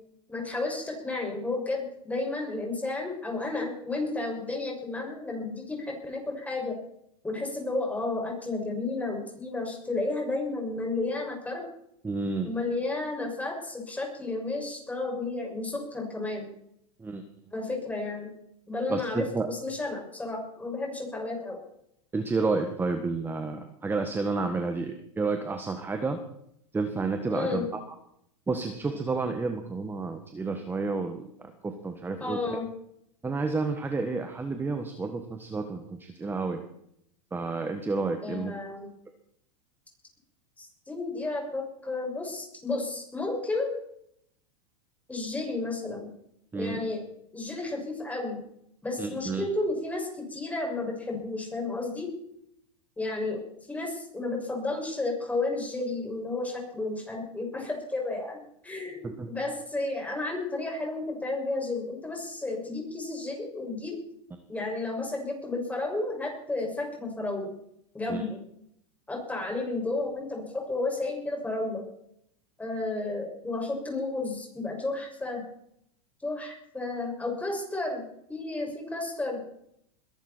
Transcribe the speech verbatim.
ما تحاولش تقنعني، هو بجد دايما الانسان او انا وانت والدنيا كلها لما بتيجي نحب ناكل حاجه ونحس ان هو اه اكله جميله وتقيله، تلاقيها دايما مليانه كرب امم ومليانه فاتس بشكل مش طبيعي، وسكر كمان امم على فكره يعني. ده اللي انا بس عرفته، بس مش انا بصراحه ما بحبش الحلويات قوي. انت ايه رايك طيب الحاجه الاساسيه اللي انا اعملها دي ايه؟ إيه رايك احسن حاجه تنفع انها تبقى جنبها؟ امم بصي انت شفت طبعا ايه المكرونه تقيله شويه والكفته مش عارف ايه وكده، اه فانا عايز اعمل حاجه ايه احل بيها بس برضه في نفس الوقت ما تكونش تقيله قوي. فانت ايه رايك ايه اللي ممكن؟ آه، اديني دقيقه افكر. بص بص ممكن الجيلي مثلا، امم يعني الجيلي خفيف قوي بس امم مشكلته ان في ناس كتيره ما بتحبوش، فاهم قصدي؟ يعني في ناس ما بتفضلش قوام الجيلي واللي هو شكله مش عارف ايه حاجات كده يعني. بس انا عندي طريقه حلوه ممكن تعمل بيها جيلي. انت بس تجيب كيس الجيلي وتجيب، يعني لو مثلا جبته بالفراوله هات فاكهه فراوله جنبه، قطع عليه من جوه وانت بتحطه وهو سايل كده فراوله. أه واحط موز يبقى تحفه تحفه، او كاستر، في في كاستر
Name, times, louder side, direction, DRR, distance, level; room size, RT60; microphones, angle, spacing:
voice 1, 0.3-6.8 7.2-11.6 12.4-16.5 17.5-18.3 18.7-21.6 27.3-27.7 32.2-32.7 38.2-38.9 40.6-43.8 45.1-46.1 46.5-47.0 47.3-48.4 48.8-52.1 53.0-64.0 64.5-67.5 67.9-68.4 69.1-71.8 72.6-75.4 76.2-78.0 78.3-79.4, left 2 dB, 10° left, 0 dB, 6.3 m, -32 dB
voice 2, 12.0-12.5 17.0-17.2 18.9-19.5 22.1-26.2 26.7-27.8 28.5-32.6 33.2-36.6 37.3-38.5 46.5-46.8 49.0-49.5 59.0-59.3 68.1-68.2, right 3 dB, 10° right, 6 dB, 1.5 m, -30 dB
21.5 x 11.5 x 4.5 m, 0.72 s
hypercardioid pair, 120°, 18 cm